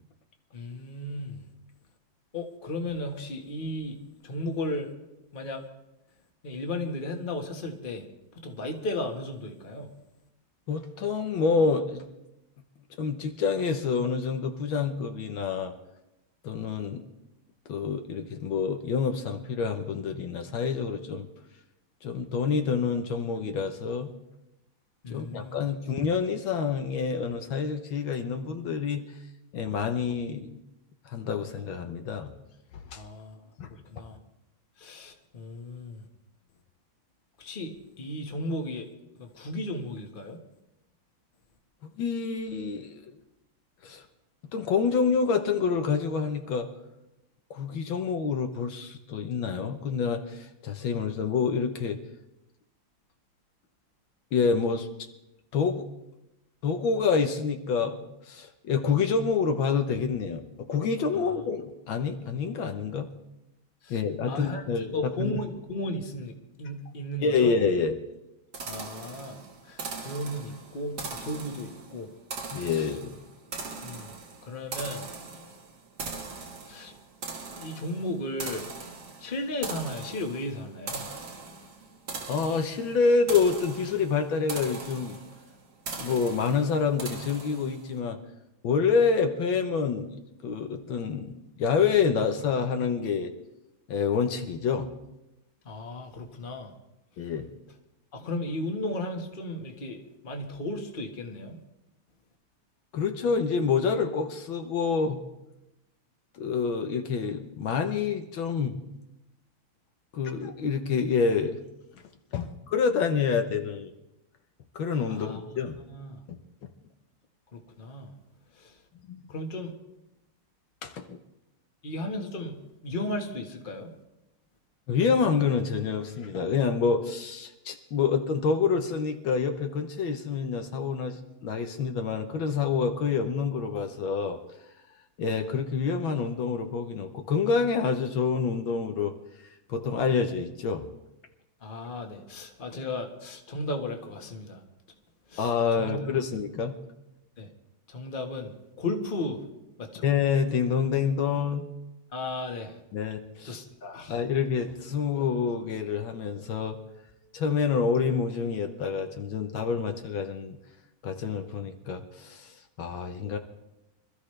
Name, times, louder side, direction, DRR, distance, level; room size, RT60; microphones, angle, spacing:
voice 1, 0.5-1.4 2.3-4.9 5.3-5.6 6.4-8.0 8.4-9.9 25.0-25.7 32.9-33.4 33.8-34.2 34.8-36.0 37.4-38.9 39.2-40.4 61.1-61.4 63.8-64.0 64.3-64.6 64.9-67.5 68.6-72.1 72.6-73.0 73.8-74.1 74.4-75.1 76.7-76.9 77.6-78.7 79.2-81.1 95.6-96.7 98.1-100.0 100.2-101.6 115.1-115.4 115.9-116.2 117.5-118.1 118.6-118.7 119.3-119.7 121.8-122.6 122.8-123.9 141.6-144.6 145.3-146.0 147.4-147.5 147.9-149.4 149.8-150.0 152.1-152.8 153.4-154.2, left 1 dB, 25° left, 3 dB, 1.5 m, -35 dB
voice 2, 10.7-12.1 13.0-15.7 16.4-17.0 17.7-21.3 22.0-24.1 25.1-29.0 29.5-30.6 31.1-32.3 32.9-33.0 33.6-33.7 42.0-43.0 43.8-44.0 44.5-46.7 47.5-52.0 54.3-54.9 55.5-55.9 56.6-63.1 63.9-65.3 67.2-67.9 72.5-73.2 82.3-85.2 86.0-88.2 88.6-93.3 93.9-94.9 97.2-97.5 102.9-105.2 106.4-108.8 110.1-111.6 112.3-113.9 114.8-115.8 120.8-121.2 124.9-134.4 135.2-139.1 139.7-140.9 145.4-146.8 150.0-151.7 152.9-153.6 154.1-156.8 157.3-160.6 161.0-162.5 162.8-163.4, left 5 dB, 70° left, 6 dB, 1.7 m, -27 dB
sound 1, 68.5-87.9, right 4 dB, 55° right, 2.1 m, -41 dB
25.5 x 13.5 x 3.3 m, 0.93 s
omnidirectional pair, 2.3 m